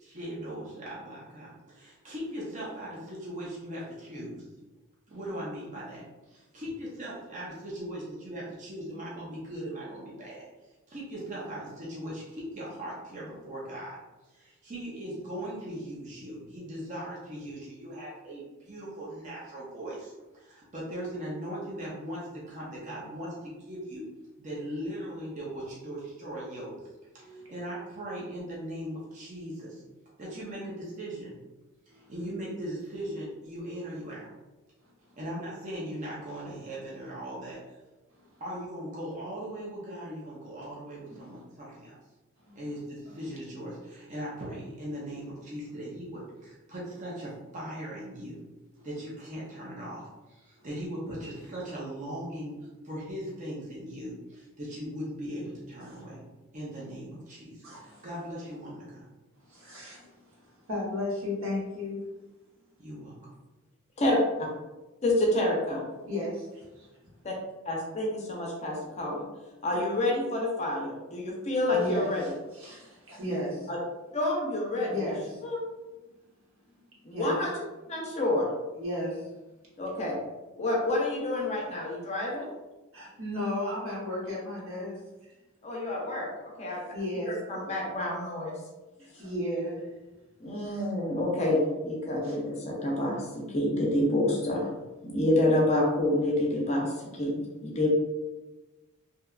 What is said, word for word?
Keep yourself out of situation you have to choose. What do I mean by that? Keep yourself out of situations that you have to choose. Am I going to be good? Am I going to be bad? Keep yourself out of situation. Keep your heart pure before God. He is going to use you. He desires to use you. You have a beautiful natural voice. But there's an anointing that wants to come, that God wants to give you, that literally that will destroy yokes. And I pray in the name of Jesus that you make a decision. And you make the decision, you in or you out. And I'm not saying you're not going to heaven or all that. Are you going to go all the way with God, or are you going to go all the way with someone, something else? And it's the decision is yours. And I pray in the name of Jesus that he would put such a fire in you that you can't turn it off. That he would put such a longing for his things in you that you wouldn't be able to turn away. In the name of Jesus. God bless you, woman of God. God bless you. Thank you. You're welcome. Terica. Sister Terica. Yes. That, thank you so much, Pastor Carter. Are you ready for the fire? Do you feel like yes. you're ready? Yes. Are you sure you're ready? Yes. one hundred percent sure? Yes. Okay. What What are you doing right now? Are you driving? No, I'm at work at my desk. Oh, you're at work? Okay. I, I yes. heard some background noise. Yeah. Mm, okay.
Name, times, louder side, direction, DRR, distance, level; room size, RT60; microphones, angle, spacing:
voice 1, 0.0-4.4 5.1-10.5 10.9-14.0 14.3-24.0 24.4-26.7 27.2-29.7 30.2-31.3 31.9-34.3 35.2-37.6 38.4-42.0 42.6-48.4 48.8-52.5 52.8-56.2 56.5-59.1 62.8-63.2, equal, 35° right, -6 dB, 0.5 m, -39 dB
voice 2, 27.2-27.5 31.9-32.1 34.8-34.9 38.1-38.3 41.1-41.2 42.4-42.6 55.8-56.0 57.6-58.1 59.5-62.0 66.1-66.9 71.7-73.7 74.8-75.4 76.7-76.8 77.1-77.4 78.7-79.3 82.9-85.0 85.2-85.3 86.7-87.3 89.0-89.8 90.5-90.9 92.2-92.3, left 1 dB, 65° right, -6 dB, 1.0 m, -35 dB
voice 3, 65.0-65.8 67.2-67.3 67.7-69.3 69.6-72.2 73.7-73.8 74.1-75.0 75.4-75.6 77.0-77.5 77.9-78.5 79.8-80.2 80.6-82.5 85.6-86.8 87.3-88.5 90.4-94.6 95.0-97.3 97.6-97.9, left 1 dB, 30° left, -2 dB, 0.5 m, -28 dB
2.7 x 2.3 x 2.3 m, 1.1 s
head